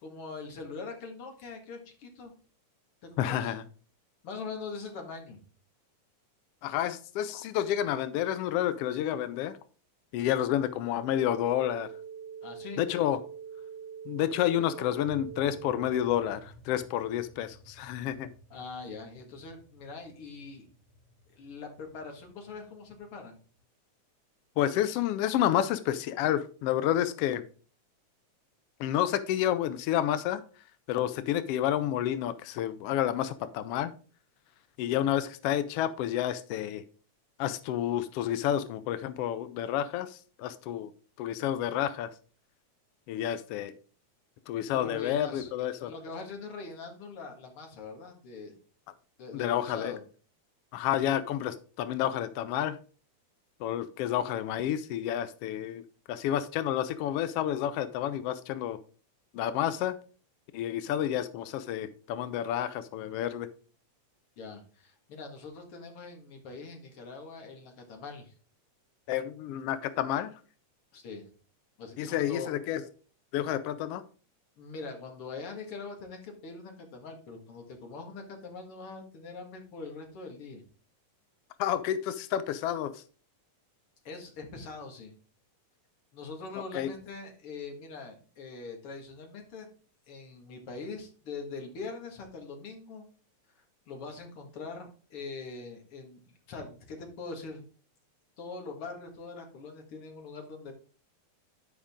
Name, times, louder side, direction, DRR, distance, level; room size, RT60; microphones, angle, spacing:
voice 1, 0.0-2.3 3.0-3.5 4.2-5.4 12.4-12.8 18.5-20.6 21.4-23.4 44.7-45.5 45.8-48.5 49.2-50.0 64.4-68.3 70.9-71.3 71.8-72.5 74.6-80.6 84.0-85.1 86.1-89.7 90.1-93.1 93.6-96.2 96.5-97.6 98.4-100.7, left 4 dB, 50° left, 2 dB, 2.5 m, -42 dB
voice 2, 3.2-3.6 6.6-9.6 10.1-11.9 12.8-13.2 14.1-18.3 24.6-27.4 28.8-30.4 30.9-33.9 34.8-36.8 37.4-40.9 41.2-42.1 43.1-43.7 44.5-45.9 49.3-50.0 50.7-52.8 53.6-55.8 56.1-58.8 59.3-60.0 60.5-63.5 69.1-70.4 72.0-72.8 73.3-74.0 81.6-83.0 86.7-86.9, left 11 dB, 85° left, 13 dB, 1.3 m, -30 dB
sound 1, 11.0-16.0, right 7 dB, 30° right, 2.5 m, -44 dB
sound 2, 15.0-23.6, right 1 dB, 15° left, 1.8 m, -55 dB
11.5 x 5.1 x 3.6 m, 0.39 s
omnidirectional pair, 3.4 m